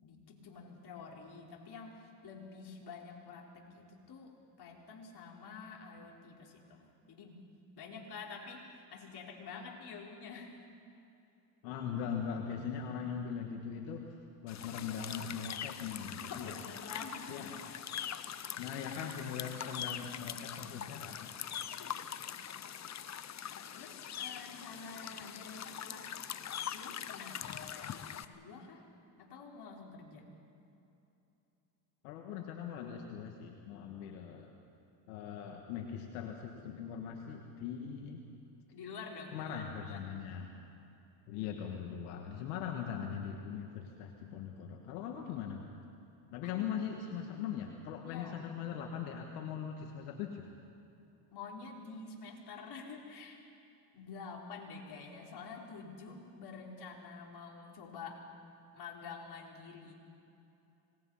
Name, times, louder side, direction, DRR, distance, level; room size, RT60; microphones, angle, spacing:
voice 1, 0.0-7.4 7.8-10.7 16.0-17.6 21.8-21.9 23.7-26.2 26.7-28.8 29.2-30.3 38.7-40.1 46.4-46.7 48.1-48.5 51.3-53.4 53.9-58.2 58.7-59.9, left 4 dB, 50° left, -1 dB, 4.7 m, -48 dB
voice 2, 11.6-14.2 14.4-16.6 17.3-17.5 18.6-21.3 32.0-34.5 35.1-38.2 39.3-40.6 41.3-45.6 46.3-50.5, left 7 dB, 85° left, 2 dB, 1.8 m, -40 dB
sound 1, 14.5-28.2, left 9 dB, 35° left, 0.9 m, -43 dB
26.0 x 20.0 x 5.7 m, 2.7 s
supercardioid pair, 85°, 50 cm